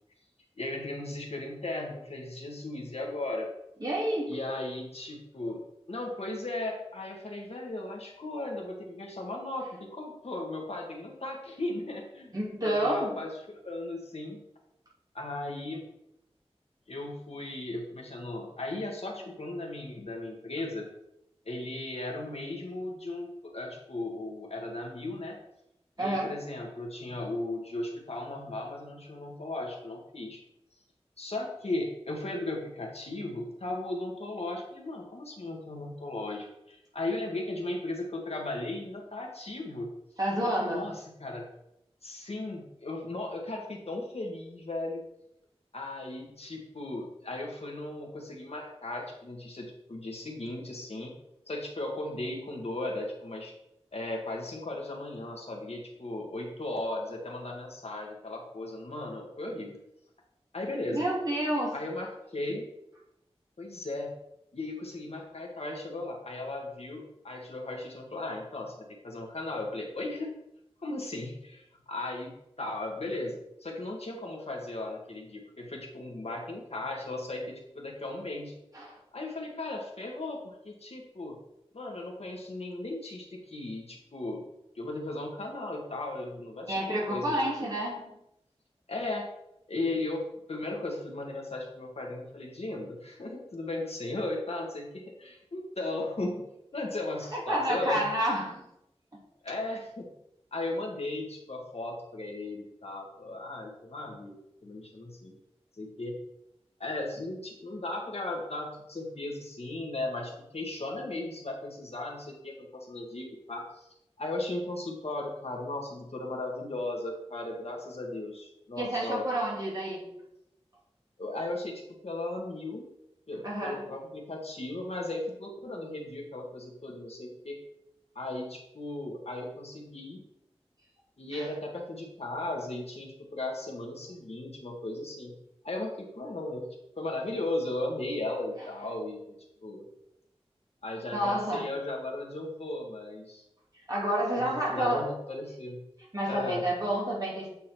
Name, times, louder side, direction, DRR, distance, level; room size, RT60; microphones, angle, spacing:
voice 1, 0.6-3.5 4.3-5.6 5.9-12.3 12.6-14.4 15.1-15.9 16.9-20.8 21.4-25.4 26.0-30.4 31.2-39.9 40.4-41.5 42.0-45.0 45.7-51.1 51.5-53.5 53.9-59.8 60.5-61.0 61.7-62.6 63.6-64.1 64.5-70.3 70.8-78.5 79.1-81.4 81.7-84.4 84.7-87.3 87.6-87.7 88.9-89.3 89.7-96.4 96.7-98.0 99.4-100.1 100.5-104.4 104.6-105.3 105.8-106.2 106.8-113.9 114.2-119.3 121.2-122.8 123.3-127.6 128.1-130.2 131.2-135.3 135.6-136.7 137.0-139.3 139.6-139.8 140.8-143.4 144.3-145.8 146.3-146.7, left 2 dB, 70° left, 0 dB, 1.4 m, -36 dB
voice 2, 3.8-4.4 12.3-13.2 26.0-26.4 40.2-40.9 60.9-61.8 78.7-79.0 86.7-88.1 97.3-98.6 99.1-99.2 118.8-120.1 123.4-123.9 131.3-131.4 141.1-141.7 143.9-145.1 146.1-147.5, right 1 dB, 35° right, -5 dB, 2.8 m, -29 dB
8.3 x 3.8 x 4.4 m, 0.82 s
wide cardioid pair, 65°, 11 cm